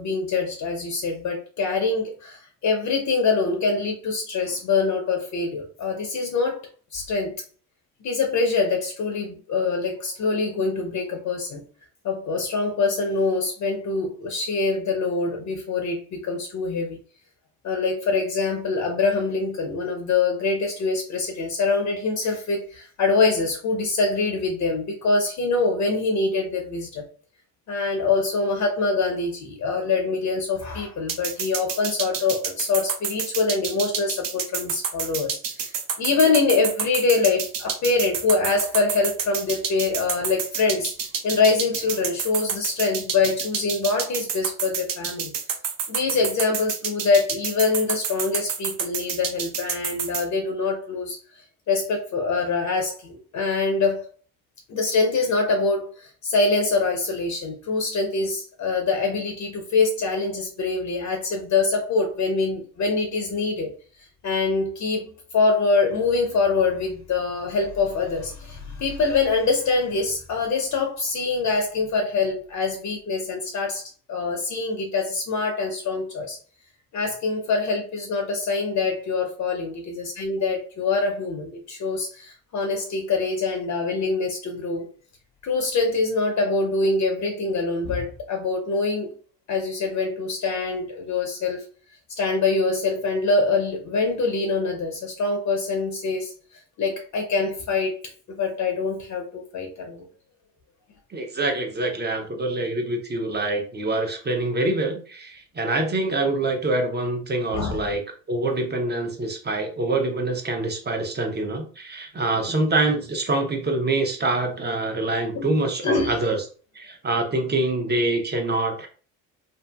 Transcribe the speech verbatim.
being judged, as you said, but carrying everything alone can lead to stress, burnout, or failure. Uh, this is not strength. It is a pressure that's truly, uh, like, slowly going to break a person. A, a strong person knows when to share the load before it becomes too heavy. Uh, like, for example, Abraham Lincoln, one of the greatest U S presidents, surrounded himself with advisors who disagreed with them because he knew when he needed their wisdom. And also Mahatma Gandhi ji uh, led millions of people, but he often sought, sought spiritual and emotional support from his followers. Even in everyday life, a parent who asks for help from their pa- uh, like friends in raising children shows the strength by choosing what is best for their family. These examples prove that even the strongest people need the help, and uh, they do not lose respect for uh, asking. And uh, the strength is not about silence or isolation. True strength is uh, the ability to face challenges bravely, accept the support when we, when it is needed, and keep forward, moving forward with the help of others. People, when understand this, uh, they stop seeing asking for help as weakness and start uh, seeing it as a smart and strong choice. Asking for help is not a sign that you are falling; it is a sign that you are a human. It shows honesty, courage, and uh, willingness to grow. True strength is not about doing everything alone, but about knowing, as you said, when to stand yourself, stand by yourself, and le- uh, when to lean on others. A strong person says, like, I can fight, but I don't have to fight alone. Exactly, exactly. I'm totally agree with you. Like you are explaining very well. And I think I would like to add one thing also, like over dependence despite over dependence can despite strength, you know. Uh, sometimes strong people may start uh, relying too much on others, uh, thinking they cannot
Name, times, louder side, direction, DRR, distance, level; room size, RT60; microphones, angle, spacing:
voice 1, 0.0-6.6 6.9-7.3 8.0-11.6 12.0-17.0 17.6-27.0 27.7-40.9 41.2-45.3 45.9-51.2 51.7-54.1 54.7-63.7 64.2-73.8 74.1-76.4 76.9-84.9 85.4-89.1 89.5-91.7 92.2-96.3 96.8-98.0 98.3-100.0 107.5-107.8 115.3-115.5 115.8-116.2, left 4 dB, 45° left, 2 dB, 0.7 m, -24 dB
sound 1, 31.1-50.2, right 7 dB, 55° right, 0.6 m, -28 dB
voice 2, 101.1-116.4 116.7-118.9, right 2 dB, 25° right, 4 dB, 0.8 m, -25 dB
2.6 x 2.5 x 2.3 m, 0.39 s
hypercardioid pair, 60°, 40 cm